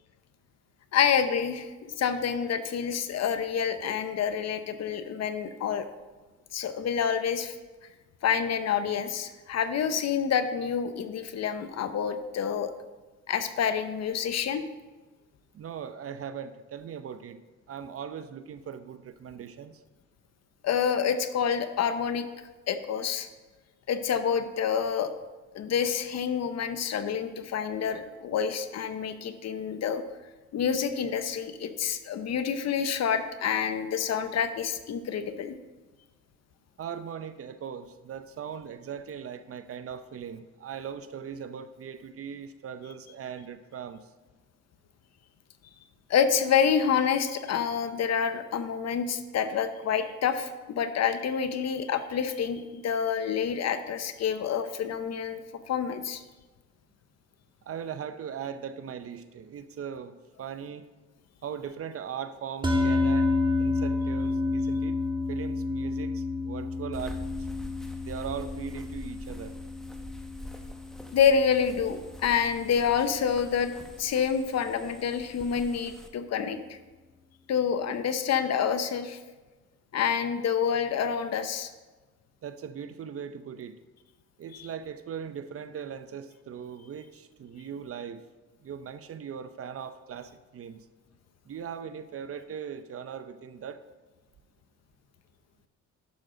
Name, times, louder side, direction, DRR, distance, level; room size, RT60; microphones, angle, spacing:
voice 1, 0.9-5.8 6.5-7.5 8.2-12.7 13.3-14.6 20.6-22.3 22.7-23.3 23.9-25.1 25.5-30.0 30.5-35.6 46.1-56.2 71.1-73.7 74.0-76.8 77.5-79.2 79.9-81.7, left 7 dB, 60° left, 10 dB, 0.8 m, -28 dB
voice 2, 15.5-17.4 17.7-19.8 36.8-44.1 57.6-60.8 61.4-63.3 63.6-65.0 65.3-67.5 68.0-69.6 82.4-83.7 84.4-88.2 88.6-90.9 91.5-93.8, right 7 dB, 50° right, 11 dB, 0.6 m, -39 dB
sound 1, 62.6-73.1, left 3 dB, 15° right, 1.5 m, -30 dB
sound 2, 66.9-76.1, equal, ahead, 1.0 m, -45 dB
11.0 x 6.5 x 3.8 m, 1.2 s
cardioid pair, 90°, 30 cm